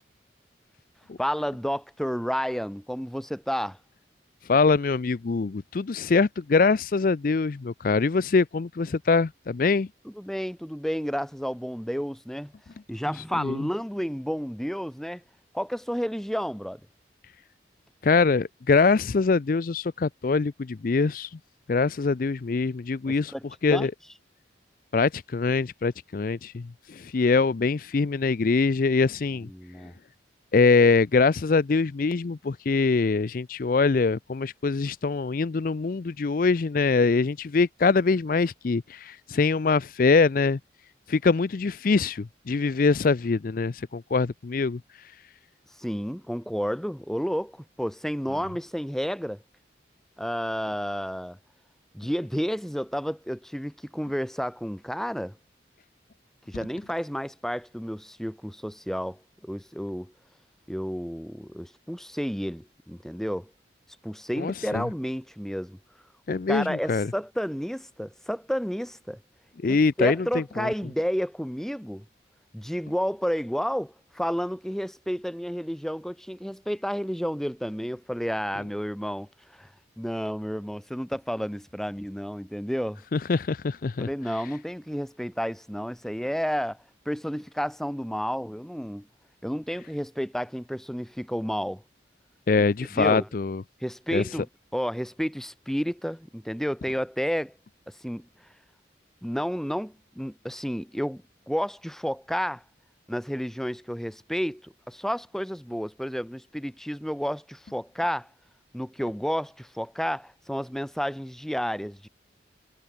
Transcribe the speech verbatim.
Fala, doutor Ryan, como você tá? Fala, meu amigo Hugo. Tudo certo, graças a Deus, meu caro. E você, como que você tá? Tá bem? Tudo bem, tudo bem, graças ao bom Deus, né? E já Isso aí. falando em bom Deus, né? Qual que é a sua religião, brother? Cara, graças a Deus eu sou católico de berço. Graças a Deus mesmo. Digo Mas isso porque praticante? praticante, praticante, fiel, bem firme na igreja e assim, Hum, é, graças a Deus mesmo, porque a gente olha como as coisas estão indo no mundo de hoje, né? E a gente vê cada vez mais que sem uma fé, né, fica muito difícil de viver essa vida, né? Você concorda comigo? Sim, concordo. Ô, louco. Pô, sem norma e sem regra. Ah, dia desses eu tava, eu tive que conversar com um cara que já nem faz mais parte do meu círculo social. Eu, eu, eu, eu expulsei ele, entendeu? Expulsei Nossa, literalmente mesmo. O é cara mesmo, é cara. satanista, satanista, e Eita, aí quer não tem trocar como. ideia comigo de igual para igual, falando que respeita a minha religião, que eu tinha que respeitar a religião dele também. Eu falei, ah, meu irmão, não, meu irmão, você não tá falando isso pra mim, não, entendeu? Falei, não, não tenho que respeitar isso, não. Isso aí é personificação do mal. Eu não, eu não tenho que respeitar quem personifica o mal, É, de entendeu? fato, essa. Respeito, ó, respeito espírita, entendeu? Eu tenho até, assim, não, não, assim, eu gosto de focar nas religiões que eu respeito, só as coisas boas. Por exemplo, no espiritismo eu gosto de focar no que eu gosto de focar são as mensagens diárias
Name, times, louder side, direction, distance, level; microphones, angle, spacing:
voice 1, 1.2-3.8 10.0-12.5 12.9-15.2 15.5-16.8 23.1-23.4 23.7-23.9 29.4-29.9 45.7-49.4 50.2-51.4 51.9-55.4 56.5-60.1 60.7-63.5 64.0-65.8 66.3-69.2 69.7-72.1 72.5-83.0 84.0-89.1 89.4-91.8 93.0-93.3 93.8-97.6 97.9-98.3 99.2-102.6 103.1-108.3 108.7-112.1, equal, ahead, 2.1 m, -31 dB
voice 2, 4.5-9.9 13.4-13.6 18.0-21.4 21.7-23.3 23.6-23.9 24.9-29.5 30.5-40.6 41.1-44.8 64.4-64.8 66.3-67.1 69.6-70.7 83.1-84.1 92.5-93.6 94.1-94.2, left 4 dB, 50° left, 0.4 m, -23 dB
head